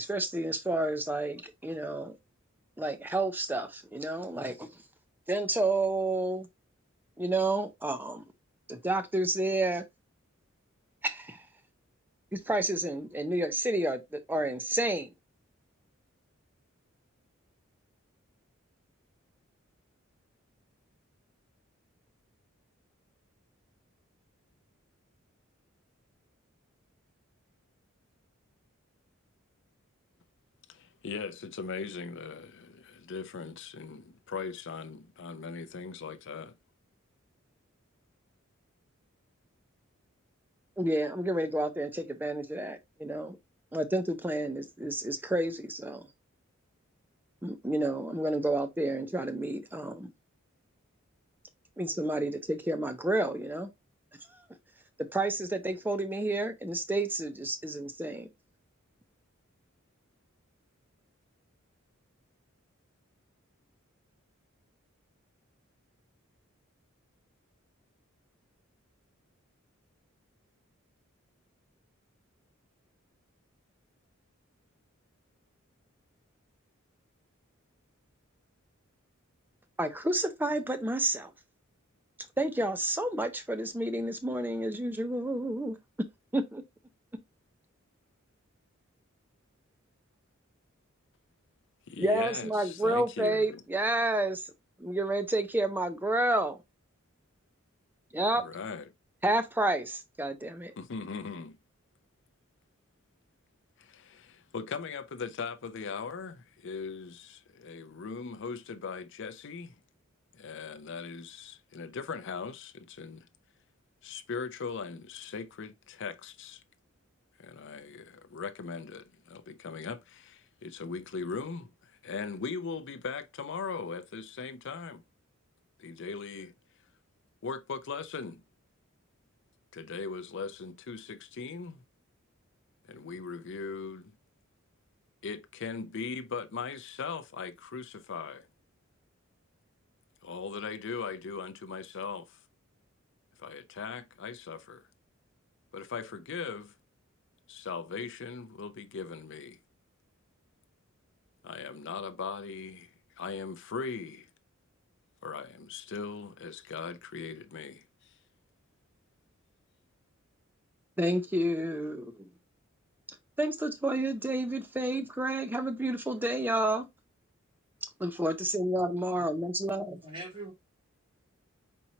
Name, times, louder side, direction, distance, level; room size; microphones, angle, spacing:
voice 1, 0.0-2.1 2.8-4.7 5.3-6.5 7.2-8.2 8.7-9.9 11.0-11.4 12.3-15.1 40.8-43.4 43.7-46.1 47.4-50.1 51.8-53.7 55.1-58.3 79.8-81.3 82.4-85.8 86.3-86.6 92.0-94.5 94.8-96.6 98.1-98.4 99.2-100.7 161.0-162.3 163.4-166.9 168.0-170.0, right 1 dB, 10° right, 0.6 m, -30 dB
voice 2, 30.7-36.5 91.9-93.6 98.3-98.9 100.8-101.5 103.9-109.8 110.4-113.3 114.0-116.6 117.4-121.7 122.0-125.0 125.8-126.5 127.4-128.4 129.7-131.8 132.9-134.1 135.2-138.4 140.2-142.3 143.4-144.8 145.7-146.7 147.5-149.6 151.4-152.9 153.2-154.3 155.2-157.8, left 5 dB, 60° left, 0.5 m, -39 dB
voice 3, 169.9-170.5, right 2 dB, 25° right, 2.1 m, -42 dB
4.4 x 4.3 x 2.7 m
head